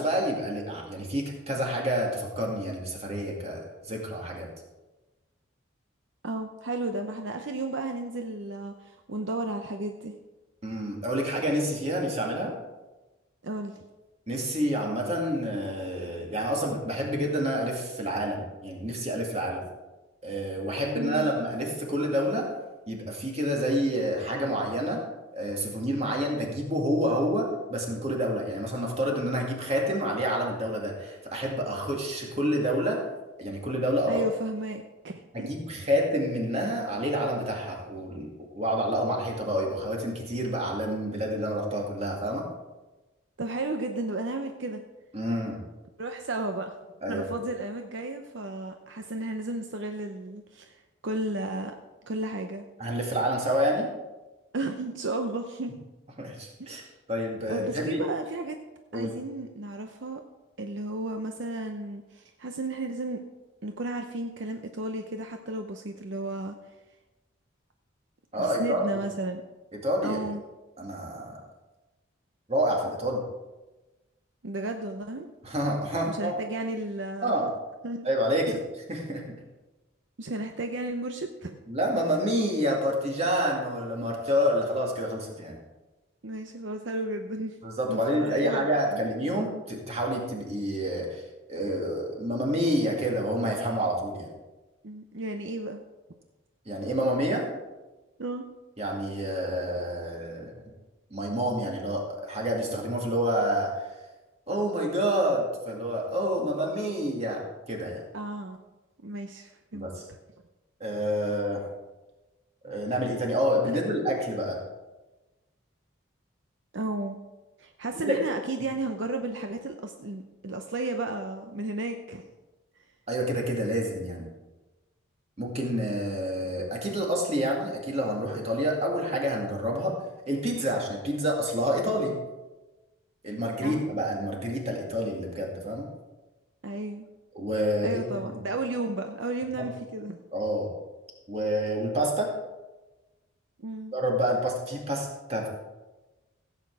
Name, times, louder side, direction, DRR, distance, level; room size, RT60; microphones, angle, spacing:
voice 1, 0.0-4.5 10.6-12.5 14.3-19.6 20.2-22.5 22.9-25.0 25.3-33.0 33.4-34.2 35.3-42.5 45.1-45.6 47.0-47.3 52.8-53.9 56.2-56.8 57.1-58.0 58.9-59.2 68.3-69.0 69.8-70.2 70.8-71.4 72.5-73.2 75.4-76.3 77.2-77.5 78.0-78.6 78.9-79.2 81.7-85.6 87.6-91.2 91.5-94.3 96.7-97.5 98.8-100.7 101.1-103.7 104.5-108.0 109.7-110.1 110.8-111.6 112.6-114.6 118.0-118.2 123.1-124.3 125.4-129.9 130.3-132.2 133.2-135.9 137.3-138.4 139.6-139.7 140.3-140.7 141.3-142.3 143.9-145.5, equal, 30° right, 0 dB, 2.2 m, -28 dB
voice 2, 6.2-10.1 13.4-13.8 20.9-21.3 34.1-35.5 43.4-44.8 46.0-46.7 47.1-51.7 52.1-52.6 54.5-55.7 56.6-56.9 57.5-58.6 58.9-60.2 60.6-63.2 63.6-66.5 68.4-69.4 70.0-70.4 74.4-75.3 76.0-77.5 77.8-78.1 78.5-78.6 80.2-81.6 86.2-87.6 87.9-89.0 94.8-95.8 98.2-98.5 108.1-108.6 109.0-110.2 113.7-113.8 116.7-117.2 117.6-122.3 133.6-133.9 136.6-137.1 137.8-140.2 143.6-143.9, right 2 dB, 65° right, 5 dB, 0.7 m, -33 dB
15.5 x 8.2 x 4.8 m, 1.1 s
head